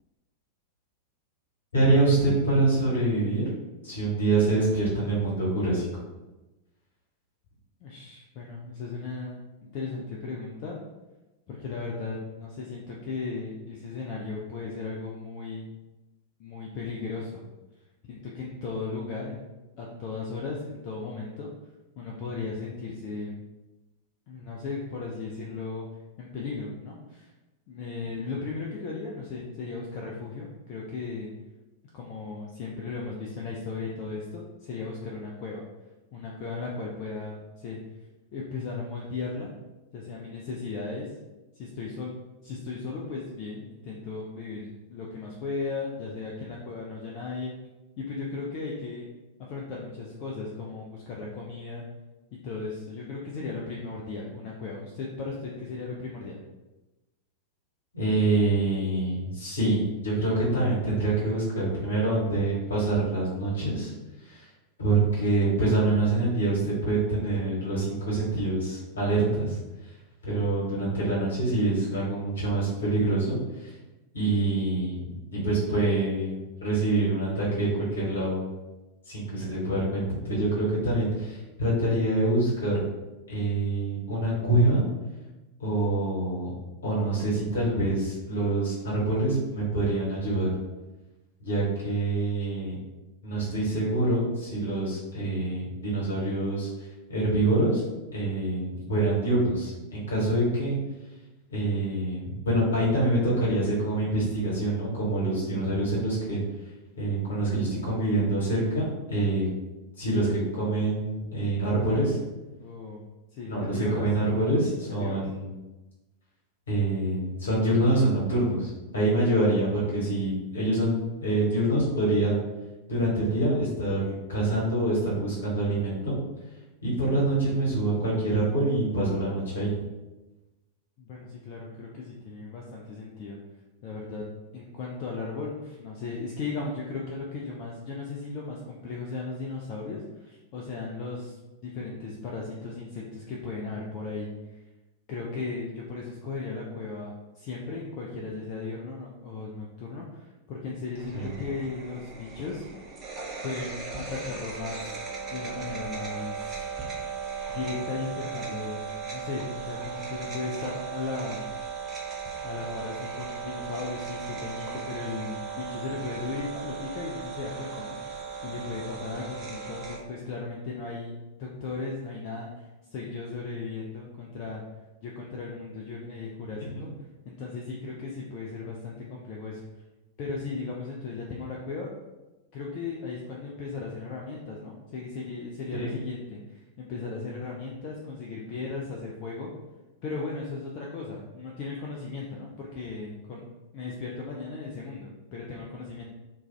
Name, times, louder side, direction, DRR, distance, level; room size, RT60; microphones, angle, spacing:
voice 1, 1.7-3.4 3.8-5.8 57.9-63.9 64.2-64.4 64.8-69.6 70.2-73.7 74.1-78.5 79.1-82.8 83.3-84.8 85.6-86.5 86.8-90.5 91.4-92.7 93.2-96.7 97.1-97.8 98.1-100.8 101.5-106.4 107.0-109.5 110.0-112.1 113.4-115.5 116.7-122.4 122.9-126.1 126.8-129.8 151.1-151.3 185.8-186.0, right 2 dB, 70° left, -5 dB, 1.2 m, -26 dB
voice 2, 7.8-9.4 9.7-10.8 11.5-15.7 16.4-17.4 18.0-19.4 19.8-21.5 22.0-23.4 24.3-25.9 26.2-27.3 27.7-31.3 31.9-35.6 36.1-37.8 38.3-39.6 39.9-41.1 41.5-42.1 42.4-47.5 48.0-49.1 49.5-51.8 52.4-56.4 103.1-103.2 111.9-112.2 112.6-113.0 113.3-114.1 115.0-115.2 131.0-133.4 133.8-134.2 134.5-144.6 145.1-152.7 153.4-156.7 157.5-161.5 162.4-174.6 175.0-176.9 177.2-179.6 180.2-181.9 182.5-189.5 190.0-196.1, left 4 dB, 45° left, -2 dB, 0.4 m, -36 dB
sound 1, 151.0-170.0, right 6 dB, 25° right, 0.6 m, -37 dB
2.5 x 2.3 x 3.1 m, 1.1 s
figure-of-eight pair, 90°, 0 cm